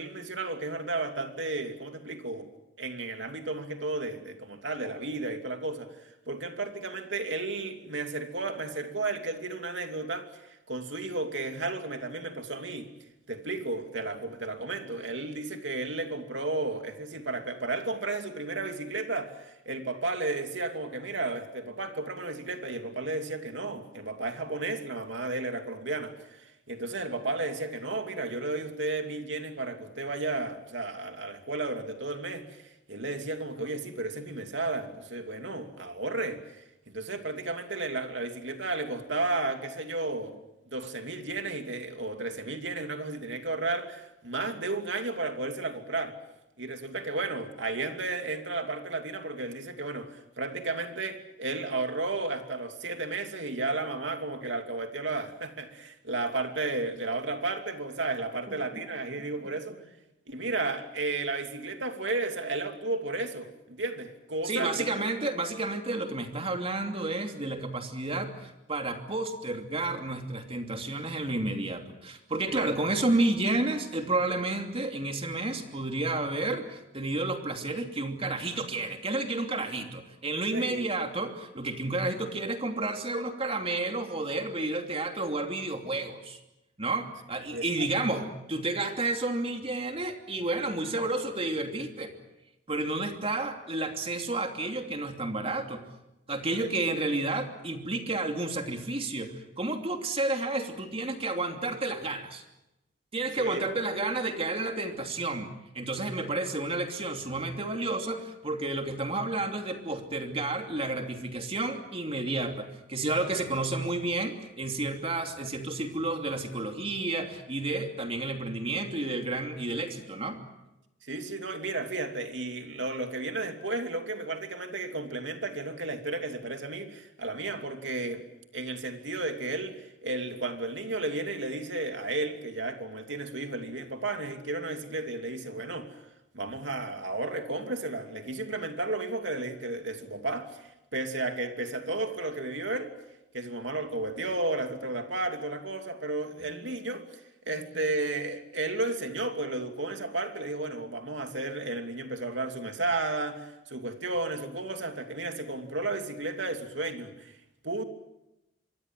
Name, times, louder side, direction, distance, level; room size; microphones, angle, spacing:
voice 1, 0.0-2.5 2.8-12.9 13.3-40.4 40.7-46.2 46.6-59.8 60.3-64.9 72.5-72.7 80.5-80.8 87.5-87.9 96.6-96.7 103.4-103.6 121.0-128.3 128.5-136.0 136.3-142.9 143.3-147.1 147.5-157.4 157.6-157.8, right 2 dB, 80° right, 2.8 m, -33 dB
voice 2, 64.4-86.4 86.8-92.1 92.7-95.8 96.3-102.4 103.1-120.4, right 2 dB, 30° right, 2.9 m, -31 dB
26.5 x 23.0 x 7.7 m
head